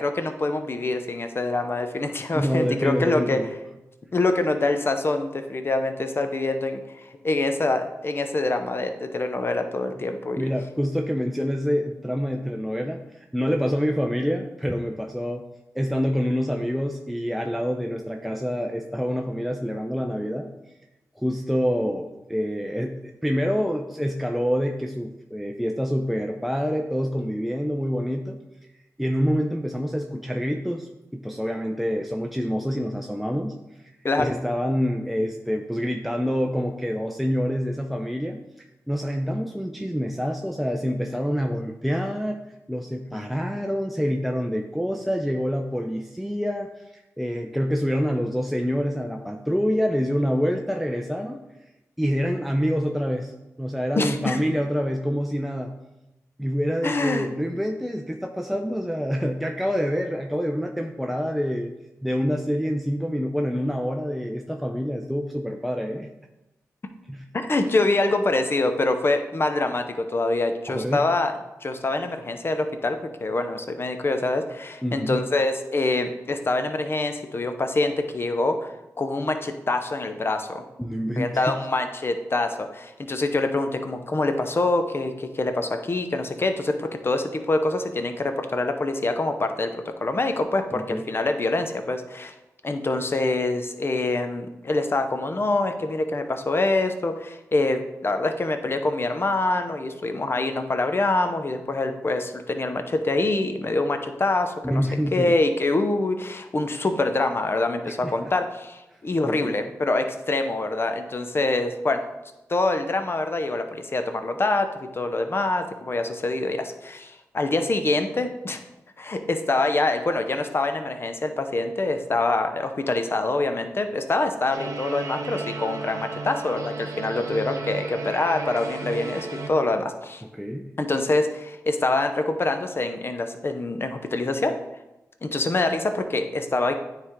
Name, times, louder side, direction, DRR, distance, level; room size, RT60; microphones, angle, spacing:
voice 1, 0.0-3.4 4.1-10.4 34.0-34.3 43.1-43.3 54.0-54.4 56.8-57.3 67.3-80.6 81.2-92.3 92.6-112.1 112.5-118.6 119.0-130.2 130.8-134.5 135.2-136.7, left 2 dB, 40° left, 7 dB, 0.8 m, -25 dB
voice 2, 2.3-3.5 10.4-15.4 15.7-20.5 21.2-28.4 29.0-33.5 34.2-42.4 42.7-51.4 52.0-53.3 53.6-55.7 56.4-61.7 62.0-66.1 67.1-67.2 70.7-71.0 74.8-75.2 80.8-81.6 90.7-91.0 104.6-105.3 107.9-108.3 109.2-109.6 130.2-130.7, equal, ahead, 3 dB, 0.5 m, -26 dB
sound 1, 124.5-129.5, right 3 dB, 60° right, 0.8 m, -34 dB
9.2 x 3.4 x 3.7 m, 0.97 s
cardioid pair, 55°, 6 cm